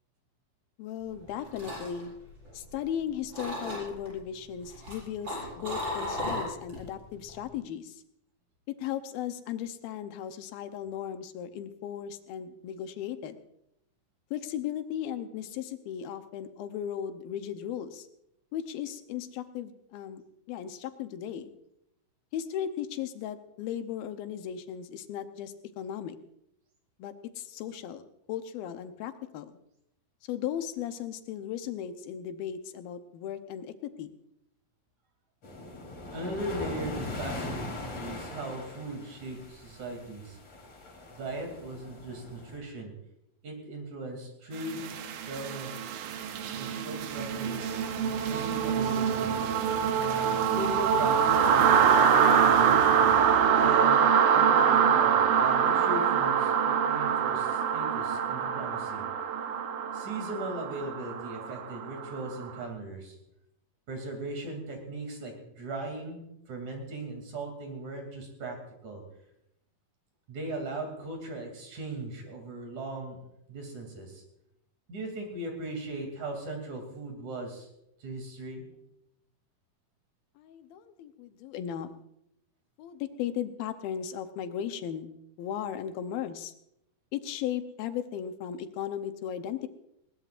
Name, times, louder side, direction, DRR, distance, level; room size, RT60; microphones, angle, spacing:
voice 1, 0.8-2.1 2.5-8.0 8.8-13.4 14.3-18.1 18.5-20.2 20.5-21.5 22.3-26.2 27.0-28.0 28.3-29.5 30.3-34.1 80.4-81.9 82.8-85.1 85.4-86.5 87.1-89.7, left 9 dB, 85° left, 8 dB, 2.7 m, -36 dB
sound 1, 1.1-3.0 3.3-4.1 4.6-6.9 7.2-7.5, left 1 dB, 30° right, 7.5 m, -36 dB
sound 2, 35.4-42.6, left 2 dB, 40° left, 4.3 m, -40 dB
voice 2, 36.1-40.4 41.1-42.9 43.4-44.9 45.2-45.7 46.4-47.6 48.3-49.4 50.6-53.2 53.6-54.0 54.3-59.1 59.9-63.2 63.9-66.2 66.5-68.6 68.8-69.0 70.3-73.2 73.5-74.2 74.9-77.7 78.0-78.6, right 2 dB, 55° right, 3 dB, 4.0 m, -38 dB
sound 3, 44.7-62.5, right 7 dB, 75° right, 1.5 m, -25 dB
20.5 x 18.5 x 2.5 m, 0.79 s
omnidirectional pair, 4.1 m